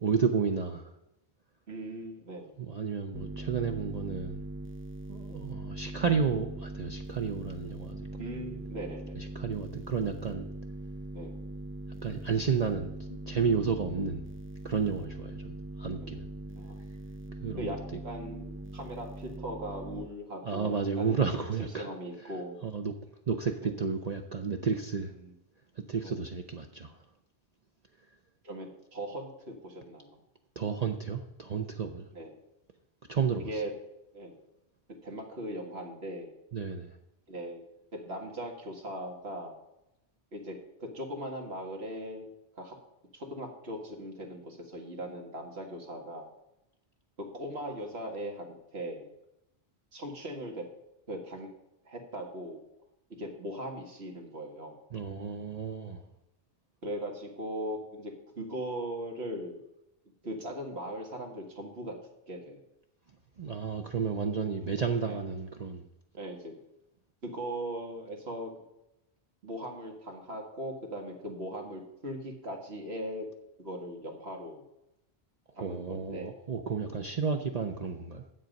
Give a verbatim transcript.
올드보이나 음, 네. 뭐 아니면 뭐 최근에 본 거는 어, 시카리오 같아요. 시카리오라는 영화가 있고 음, 네. 시카리오 같은 그런 약간 네. 약간 안 신나는 재미 요소가 없는 그런 영화를 좋아해요. 저는 안 웃기는 그런 그 약간 것도 있고. 카메라 필터가 우울하고 아 맞아요. 우울하고 약간 있고. 어, 녹, 녹색빛 돌고 약간 매트릭스 음, 매트릭스도 네. 재밌게 봤죠. 그러면 더 헌트 보셨나요? 더 헌트요? 더 헌트가 뭐예요? 네. 처음 들어봤어요. 이게 네, 그 덴마크 영화인데 네네. 네, 그 남자 교사가 이제 그 조그만한 마을에 그 학- 초등학교쯤 되는 곳에서 일하는 남자 교사가 그 꼬마 여자애한테 성추행을 대- 그 당, 했다고 이게 모함이 씌이는 거예요. 어, 그래가지고 이제 그거를 그 작은 마을 사람들 전부가 듣게 돼요. 아 그러면 완전히 네, 매장당하는 그런 네, 이제 그거에서 모함을 당하고 그다음에 그 모함을 풀기까지의 그거를 영화로 담은 건데, 어, 어 그럼 약간 실화 기반 그런 건가요?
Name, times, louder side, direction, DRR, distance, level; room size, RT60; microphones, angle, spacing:
voice 1, 0.0-1.0 2.6-4.4 5.1-8.1 9.1-10.5 12.0-14.2 14.6-16.3 17.4-17.8 20.4-21.9 22.2-22.4 22.6-22.9 23.3-25.1 25.9-27.0 30.6-32.1 33.1-33.6 36.5-37.0 54.9-56.0 63.4-65.8 75.6-78.3, right 6 dB, 45° right, 3 dB, 0.7 m, -32 dB
voice 2, 1.7-2.5 5.3-5.4 8.2-9.2 11.1-11.4 16.0-16.1 16.6-16.8 17.6-17.8 18.0-21.3 21.7-22.6 23.6-23.7 25.2-25.3 26.0-26.2 28.4-30.2 32.1-32.3 33.5-33.7 34.1-34.3 35.0-36.3 37.3-37.6 37.9-39.6 40.3-42.3 42.6-42.8 43.1-46.3 47.2-49.1 49.9-50.6 51.1-51.5 51.8-52.6 53.2-54.7 56.8-59.6 60.2-62.0 62.3-62.6 64.6-64.7 65.0-65.2 66.2-66.6 67.2-68.5 69.4-73.3 73.6-74.6 75.6-76.3, right 1 dB, 70° right, 1 dB, 2.2 m, -39 dB
soldering station noise, 3.1-20.1, right 2 dB, 20° right, 0.4 m, -41 dB
10.0 x 7.7 x 5.2 m, 0.88 s
omnidirectional pair, 1.1 m